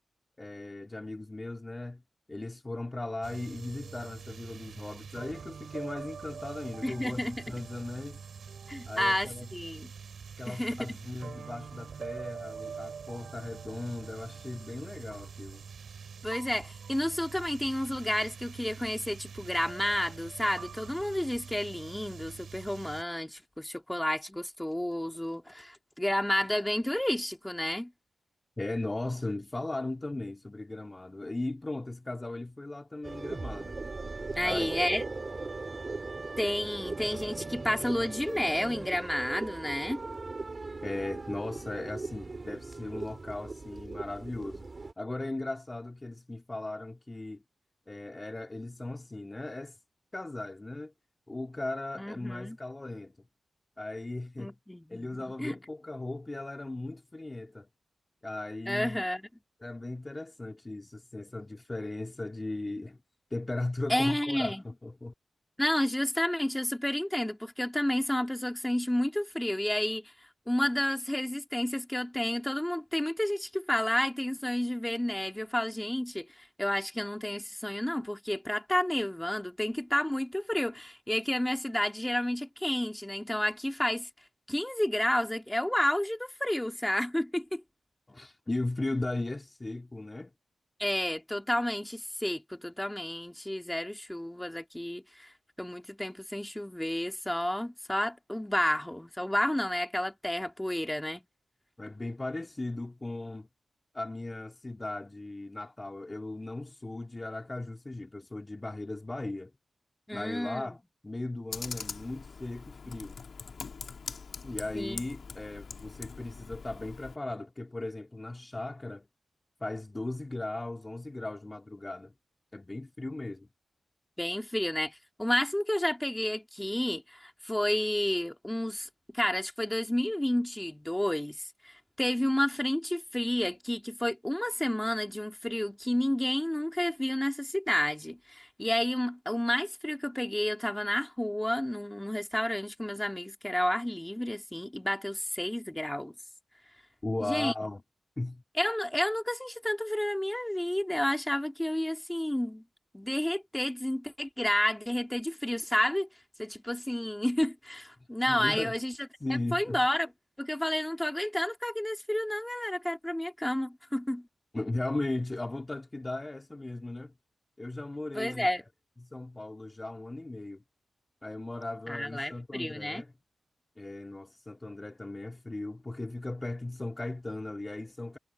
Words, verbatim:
é, de amigos meus, né? Eles foram para lá e, e visitaram essa Vila dos Hobbits. Aí que eu fiquei mais encantado ainda, que eu gosto de Senhor dos Anéis. Aí Ah, aquela, sim. aquelas casinhas debaixo da terra, o- a porta redonda, eu achei bem legal aquilo. Pois é. E no sul também tem uns lugares que eu queria conhecer, tipo Gramado, sabe? Todo mundo diz que é lindo, super romântico, chocolate gostoso. Gramado é bem turístico, né? É, nossa, me falaram também sobre Gramado. E pronto, esse casal ele foi lá também em Gramado. Aí, Aí, é. Tem, tem gente que passa lua de mel em Gramado, né? é, nossa, é assim, deve ser um local assim maravilhoso. Agora é engraçado que eles me falaram que é, era, eles são assim, né? É, casais, né? O cara é mais Uhum. calorento. Aí ele usava bem pouca roupa e ela era muito frienta. Aí Aham. é bem interessante isso, assim, essa diferença de temperatura É. corporal. Não, justamente, eu super entendo, porque eu também sou uma pessoa que sente muito frio. E aí, uma das resistências que eu tenho, todo mundo, tem muita gente que fala, ai, tem sonho de ver neve. Eu falo, gente, eu acho que eu não tenho esse sonho, não, porque pra tá nevando tem que estar muito frio. E aqui na minha cidade geralmente é quente, né? Então aqui faz quinze graus, é é o auge do frio, sabe? E o frio daí é seco, né? É, totalmente seco, totalmente, zero chuvas aqui. Fica muito tempo sem chover, só só o barro. Só o barro não, né? Aquela terra, poeira, né? É bem parecido com a minha cidade natal. Eu não sou de Aracaju, Sergipe, eu sou de Barreiras, Bahia. Aí lá, Hum, meio do ano é muito seco e frio. E sim. aí é, você precisa estar bem preparado, porque, por exemplo, na chácara faz doze graus, onze graus de madrugada. É bem frio mesmo. Bem frio, né? O máximo que eu já peguei aqui foi uns. Cara, acho que foi dois mil e vinte e dois. Teve uma frente fria aqui, que foi uma semana de um frio que ninguém nunca viu nessa cidade. E aí, o o mais frio que eu peguei, eu tava na rua, num, num restaurante com meus amigos, que era ao ar livre, assim, e bateu seis graus. Gente, Uau! eu, nu- eu nunca senti tanto frio na minha vida. Eu achava que eu ia, assim, derreter, desintegrar, derreter de frio, sabe? Você, tipo assim. Não, aí a gente até foi Sim. embora, porque eu falei, não tô aguentando ficar aqui nesse frio, não, galera. Eu quero ir pra minha cama. Realmente, a vontade que dá é essa mesmo, né? Eu já Pois morei é. em São Paulo já há um ano e meio. Aí eu morava Ah, em lá é Santo frio, né? André. É, nossa, Santo André também é frio, porque fica perto de São Caetano ali. Aí São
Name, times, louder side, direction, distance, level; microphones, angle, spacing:
voice 1, 0.4-2.0 2.3-8.2 8.9-9.5 10.4-15.6 28.6-33.8 34.4-34.7 40.8-44.7 45.0-47.4 47.9-49.8 50.1-50.9 51.3-53.1 53.8-54.5 54.9-57.7 58.2-59.0 59.6-63.0 63.3-65.1 88.1-90.3 101.8-103.5 103.9-109.5 110.1-113.2 114.4-119.1 119.6-122.1 122.5-123.5 147.0-147.8 148.2-148.4 158.3-158.7 159.2-159.8 164.5-167.1 167.6-168.5 169.0-170.6 171.2-173.1 173.8-178.2, left 2 dB, 30° left, 2.1 m, -37 dB
s piano to tape, 3.2-23.0, right 6 dB, 80° right, 7.0 m, -45 dB
voice 2, 6.8-7.5 8.7-9.9 10.5-10.9 16.2-27.9 34.3-35.0 36.4-40.0 52.0-52.6 54.4-55.5 58.7-59.3 63.9-64.6 65.6-70.1 70.5-84.1 84.5-87.6 90.8-95.3 95.6-101.2 110.1-110.7 114.7-115.0 124.2-146.1 147.2-147.5 148.6-152.6 152.9-156.1 156.4-158.9 159.3-160.1 160.4-164.3 168.1-168.6 171.9-173.0, left 1 dB, 10° left, 2.8 m, -31 dB
sound 1, 33.0-44.9, right 3 dB, 45° right, 2.3 m, -39 dB
Computer keyboard, 111.5-117.2, left 5 dB, 70° left, 1.8 m, -42 dB
cardioid pair, 55°, 0 cm